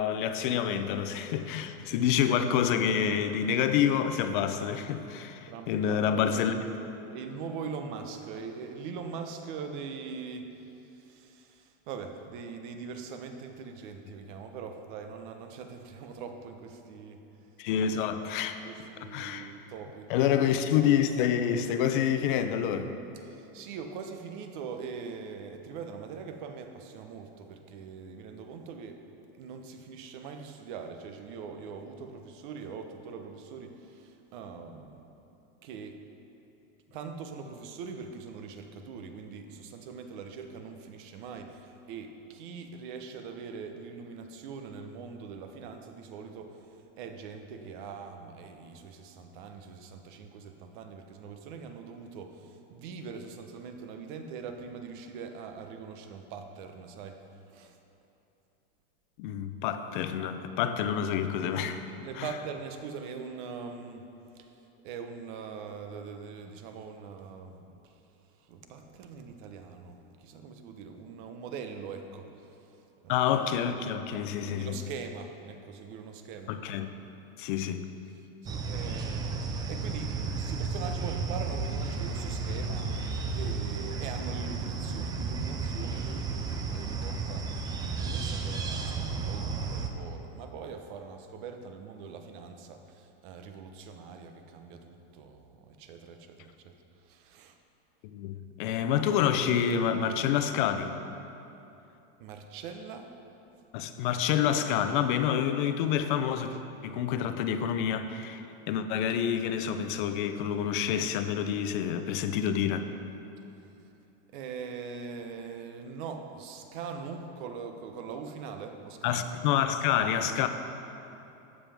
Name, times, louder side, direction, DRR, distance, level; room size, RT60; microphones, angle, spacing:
voice 1, 0.0-6.5 17.6-18.6 19.1-19.5 20.1-22.9 59.2-61.8 62.2-62.3 73.1-74.7 76.5-76.9 77.4-77.8 98.0-100.9 103.7-106.6 106.8-112.9 119.0-120.5, left 9 dB, 55° left, 9 dB, 0.7 m, -28 dB
voice 2, 5.5-6.4 7.1-17.2 18.5-20.3 23.1-29.0 29.3-35.1 35.6-36.0 36.9-57.2 57.5-57.8 61.9-64.1 64.3-64.5 64.8-67.9 68.4-72.8 73.0-73.1 74.4-76.5 77.5-77.7 78.1-97.6 102.2-103.1 114.3-119.2, right 5 dB, 55° right, 6 dB, 0.9 m, -42 dB
sound 1, 78.5-89.9, right 4 dB, 15° right, 0.4 m, -33 dB
13.5 x 7.6 x 3.5 m, 2.9 s
supercardioid pair, 155°, 30 cm